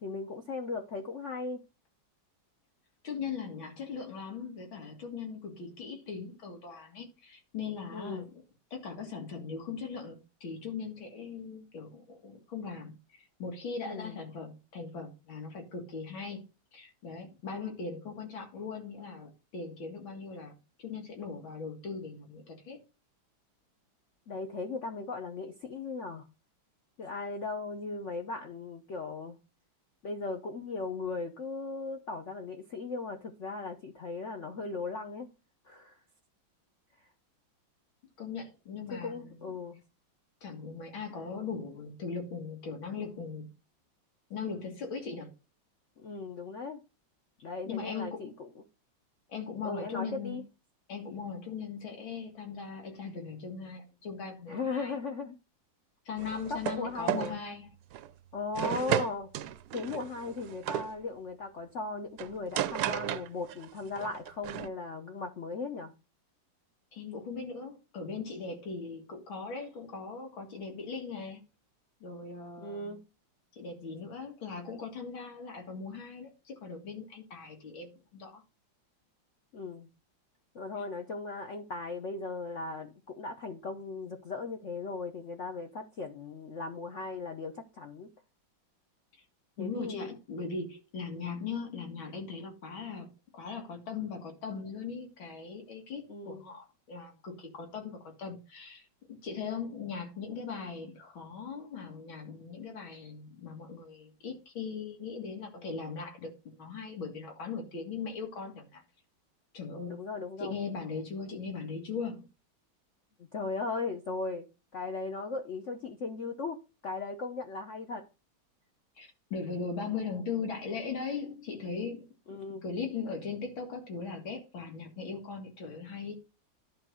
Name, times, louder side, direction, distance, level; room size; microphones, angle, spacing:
voice 1, 0.0-1.6 7.9-8.3 13.9-14.2 24.3-26.3 27.0-29.4 30.0-35.3 35.7-36.0 38.9-39.8 46.0-46.8 47.4-48.5 49.6-50.4 54.5-55.4 56.5-57.4 58.3-59.3 59.7-65.9 72.6-73.0 79.5-79.9 80.5-88.1 89.6-90.1 96.1-96.5 109.9-110.6 113.3-114.5 114.7-118.1 122.3-122.6, left 3 dB, 50° left, 1.0 m, -37 dB
voice 2, 3.0-8.4 8.7-16.4 16.7-22.8 38.2-39.5 40.4-43.5 44.3-45.3 47.6-48.3 49.3-50.4 50.9-55.0 56.1-57.7 66.9-71.4 72.0-72.9 73.5-78.4 89.6-98.9 99.2-108.8 109.5-109.9 110.4-112.3 119.0-126.1, left 5 dB, 85° left, 2.9 m, -39 dB
sound 1, 56.2-56.8 57.1-57.4 57.9-58.1 58.5-60.9 62.2-63.7 63.9-64.7, right 11 dB, 70° right, 1.0 m, -33 dB
11.0 x 4.0 x 6.2 m
omnidirectional pair, 2.1 m